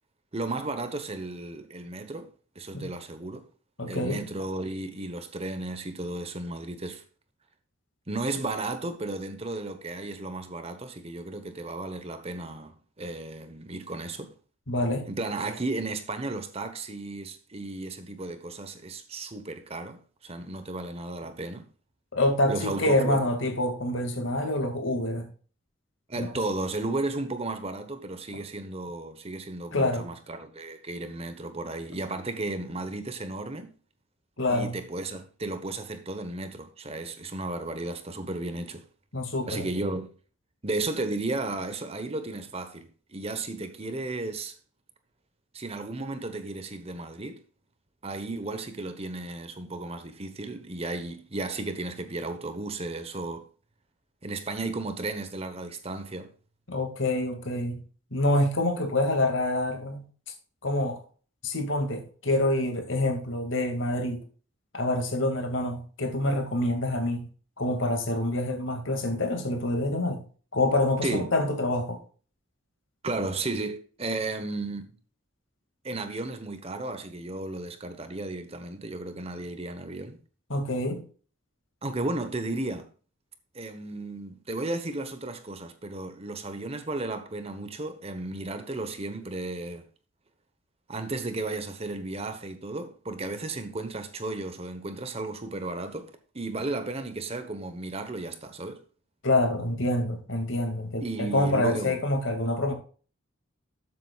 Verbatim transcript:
Lo más barato es el, el metro, eso te lo aseguro. Ok, El metro y, y los trenes y todo eso en Madrid es, no es barato, pero dentro de lo que hay es lo más barato, así que yo creo que te va a valer la pena eh, ir con eso. En vale. plan, aquí en España los taxis y ese tipo de cosas es súper caro, o sea, no te vale nada la pena. ¿Los Los taxis qué, autos, hermano? ¿Tipo convencionales o los Uber? eh, todos. El Uber es un poco más barato, pero sigue siendo, sigue siendo mucho Claro, más caro que, que ir en metro por ahí. Y aparte que Madrid es enorme y te claro. puedes, ha- te lo puedes hacer todo en metro, o sea, es, es una barbaridad, está súper bien hecho. No, Así que súper. yo, de eso te diría, eso, ahí lo tienes fácil. Y ya si te quieres, si en algún momento te quieres ir de Madrid, ahí igual sí que lo tienes un poco más difícil y ahí ya sí que tienes que pillar autobuses o en España hay como trenes de larga distancia. Ok, ok. No es como que puedes agarrar, como, si ponte, quiero ir, ejemplo, de Madrid a Barcelona, hermano, ¿qué tú me recomiendas a mí? Como para hacer un viaje más placentero, se le podría llamar. Como para no pasar Sí, tanto trabajo. claro, sí, sí. Em, en avión es muy caro, así que yo lo descartaría directamente. Yo creo que nadie iría en avión. Ok, Aunque bueno, te diría, em, te voy a decir las otras cosas, pero los aviones vale la pena mucho em, mirártelo siempre antes de que vayas a hacer el viaje y todo, porque a veces encuentras chollos o encuentras algo súper barato y vale la pena ni que sea como mirarlo y ya está, ¿sabes? claro, entiendo, entiendo. entiendo. Es como Y para ver si hay luego, como que alguna promo.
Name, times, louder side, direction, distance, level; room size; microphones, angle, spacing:
voice 1, 0.3-2.3 2.5-3.5 3.9-7.0 8.1-14.3 15.1-21.7 22.5-23.2 26.1-33.7 34.5-38.9 39.4-40.1 40.6-44.6 45.5-47.4 48.0-53.5 54.2-56.3 71.0-71.3 73.0-74.9 75.8-80.2 81.8-82.9 83.5-89.9 90.9-98.8 101.0-102.0, right 2 dB, 30° right, 1.1 m, -34 dB
voice 2, 3.8-4.2 14.7-15.1 22.1-25.3 26.2-26.3 29.7-30.1 34.4-34.8 39.1-39.7 56.7-57.8 58.1-60.0 60.6-61.0 61.4-64.2 64.7-67.3 67.6-70.2 70.5-72.0 80.5-81.0 99.2-102.7, left 1 dB, 65° left, 2.3 m, -26 dB
13.0 x 8.0 x 2.4 m
head